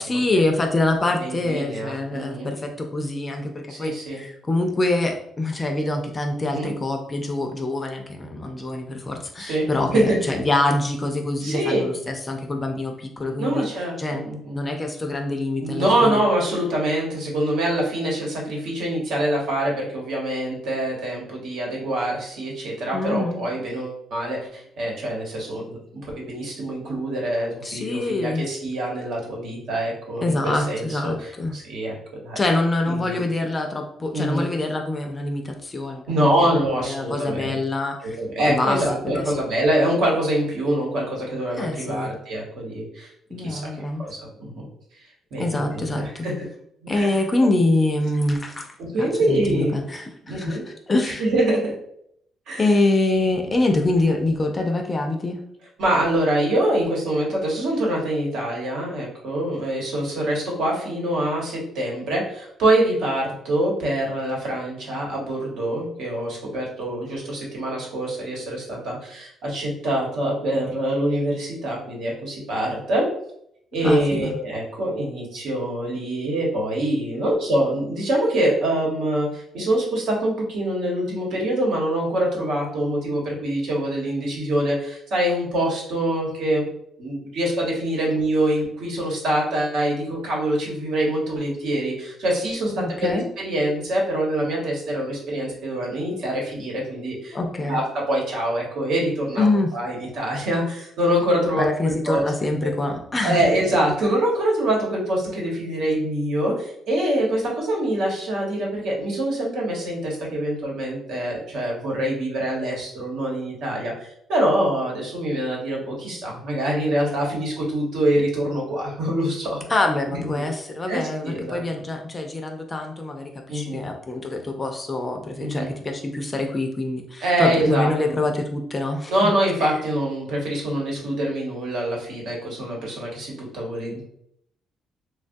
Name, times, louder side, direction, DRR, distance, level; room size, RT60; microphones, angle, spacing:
voice 1, 0.0-13.6 14.0-14.2 14.5-16.2 22.9-23.4 27.6-28.5 30.2-31.6 32.4-36.0 36.4-38.2 38.5-39.3 41.6-42.1 43.3-44.1 45.4-46.3 46.9-48.7 49.0-51.3 52.6-55.4 73.8-74.3 92.7-93.2 97.3-97.8 99.4-99.7 101.6-103.5 119.7-129.1 129.6-129.7, left 2 dB, 20° left, 4 dB, 0.4 m, -25 dB
voice 2, 1.1-2.5 3.7-4.2 6.4-6.7 9.4-10.2 11.4-11.8 13.4-14.6 15.6-32.0 32.2-32.4 32.9-33.2 34.1-34.4 36.1-37.6 38.0-43.1 43.4-43.6 44.0-44.6 45.3-46.3 46.8-47.1 48.8-49.8 50.3-50.6 51.2-51.7 52.5-52.7 55.8-73.1 73.7-86.6 87.0-97.4 97.6-99.5 99.7-102.2 102.6-102.7 103.2-119.6 120.1-120.5 120.9-121.6 123.5-123.8 125.4-125.7 127.2-128.2 129.1-134.0, right 1 dB, 75° right, -2 dB, 1.1 m, -25 dB
3.3 x 2.2 x 2.6 m, 0.71 s
cardioid pair, 140°, 0 cm